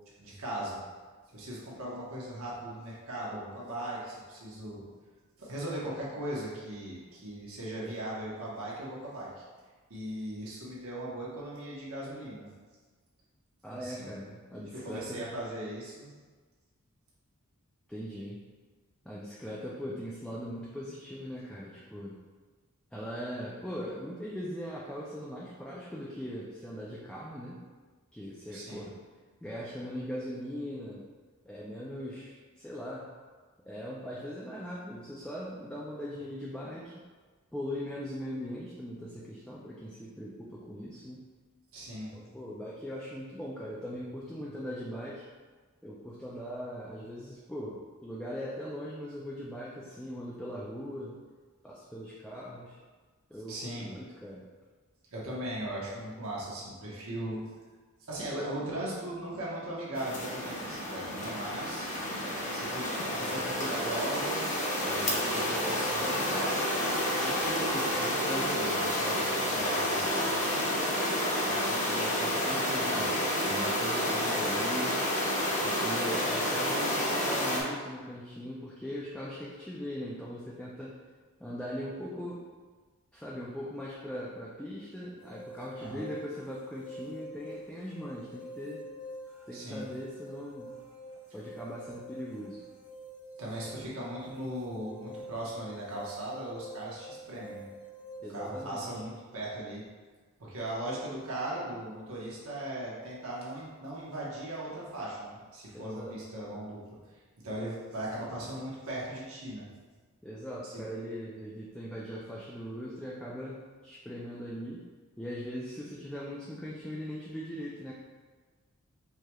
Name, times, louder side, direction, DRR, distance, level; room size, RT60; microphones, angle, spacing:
voice 1, 0.2-0.8 1.3-4.9 5.4-9.4 9.9-12.5 13.7-14.1 14.5-16.1 28.5-28.9 41.7-42.1 53.5-53.9 55.1-57.4 58.0-61.9 62.5-70.4 85.8-86.1 89.5-89.9 93.4-97.7 98.3-99.8 100.4-106.8 107.4-109.7 110.6-110.8, right 1 dB, 75° right, -6 dB, 1.1 m, -38 dB
voice 2, 13.6-15.3 17.9-18.4 19.1-22.1 22.9-27.6 28.1-29.0 29.4-31.0 31.4-33.1 33.7-36.9 37.5-41.2 42.1-45.2 45.8-51.2 51.6-52.8 53.3-54.5 71.4-75.0 75.5-81.0 81.4-82.5 83.1-88.8 89.5-90.7 91.3-92.6 98.2-98.9 105.7-106.2 110.2-114.9 115.2-117.9, equal, 5° left, -6 dB, 0.3 m, -40 dB
sound 1, 59.9-77.6, left 1 dB, 35° left, 0.7 m, -30 dB
sound 2, 85.2-98.2, equal, 60° left, 1.3 m, -47 dB
4.6 x 3.0 x 2.3 m, 1.4 s
head